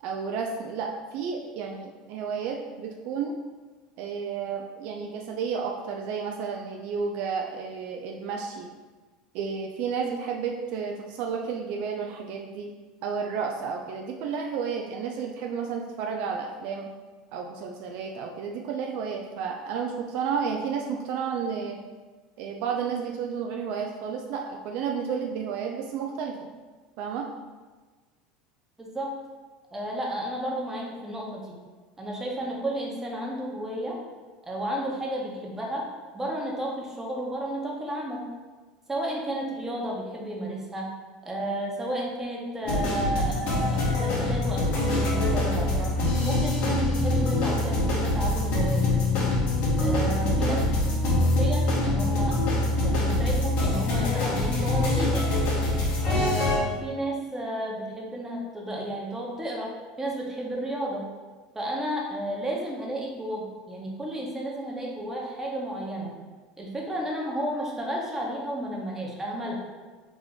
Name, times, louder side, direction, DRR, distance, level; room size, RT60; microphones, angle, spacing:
voice 1, 0.0-3.4 4.0-8.7 9.3-12.7 13.0-16.9 17.3-21.8 22.4-26.5 27.0-27.3 50.5-50.6, right 6 dB, 65° right, 2 dB, 0.4 m, -32 dB
voice 2, 29.7-31.5 32.0-34.0 34.4-35.8 36.1-38.2 38.9-40.9 41.2-45.9 46.2-48.8 49.8-50.6 51.1-52.4 52.8-55.2 56.0-59.7 60.0-61.0 61.5-66.1 66.6-69.6, right 1 dB, 15° right, -2 dB, 1.1 m, -32 dB
sound 1, 42.6-56.6, left 2 dB, 60° left, 1.3 m, -24 dB
3.5 x 3.1 x 4.0 m, 1.3 s
supercardioid pair, 100°, 3 cm